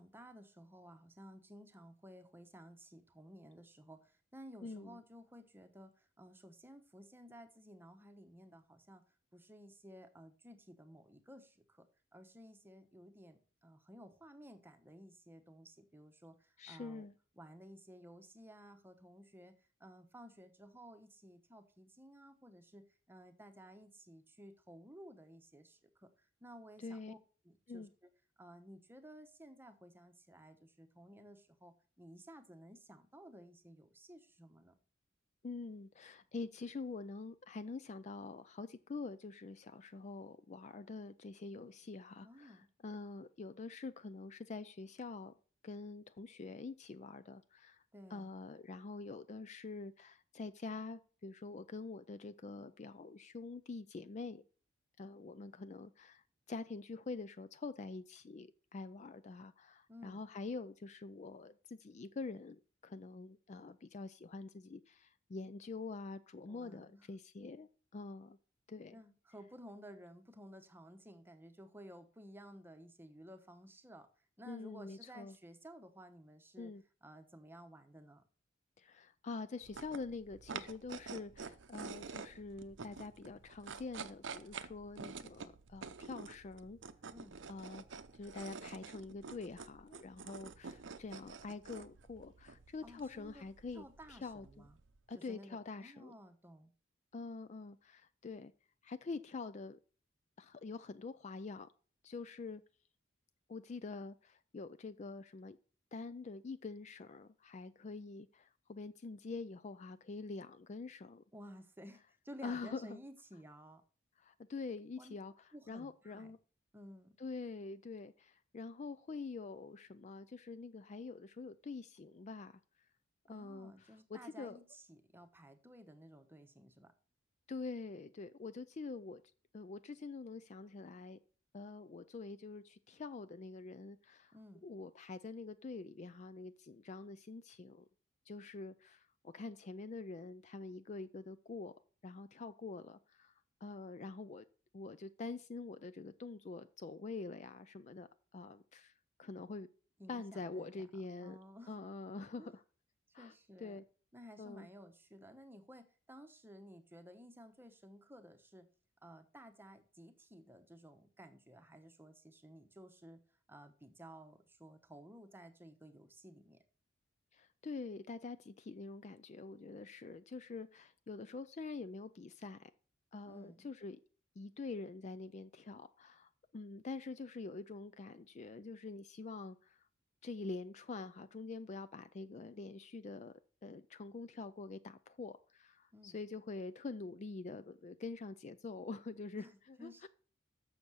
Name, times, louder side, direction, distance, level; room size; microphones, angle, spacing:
voice 1, 0.0-9.0 9.3-17.1 17.4-19.5 19.8-26.1 26.4-27.2 27.4-27.9 28.4-34.7 42.2-42.7 47.9-48.3 59.9-60.2 66.5-67.2 68.9-74.1 74.4-76.7 77.0-78.2 87.1-87.4 92.8-93.5 93.7-94.8 95.1-96.7 111.3-113.8 115.0-115.1 115.5-116.3 116.7-117.2 123.3-126.9 134.3-134.6 150.0-151.8 152.4-152.5 153.2-153.8 154.1-158.7 159.0-163.2 163.5-166.6 173.2-173.7 185.9-186.2 189.4-190.1, equal, 10° right, 0.9 m, -56 dB
voice 2, 4.6-5.0 16.6-17.1 26.8-27.1 27.7-27.9 35.4-45.4 45.6-47.8 48.1-54.4 55.0-68.4 68.7-69.0 74.5-75.4 76.6-76.8 78.8-86.8 87.5-94.7 95.1-96.1 97.1-98.5 98.8-99.8 100.4-101.7 102.0-102.6 103.5-105.6 105.9-111.2 112.4-113.0 114.2-116.4 117.2-122.6 123.3-124.6 127.5-129.2 129.5-131.2 131.5-134.4 134.6-137.9 138.3-141.7 142.0-143.3 143.6-144.4 144.7-148.9 149.2-149.7 150.1-151.4 151.7-152.6 153.1-153.3 153.6-153.8 154.4-154.7 167.3-172.6 173.1-174.0 174.4-179.9 180.2-183.3 183.6-189.5 189.8-190.1, left 3 dB, 35° left, 0.4 m, -46 dB
sound 1, 79.6-95.0, right 5 dB, 70° right, 0.7 m, -49 dB
7.0 x 6.6 x 6.1 m
head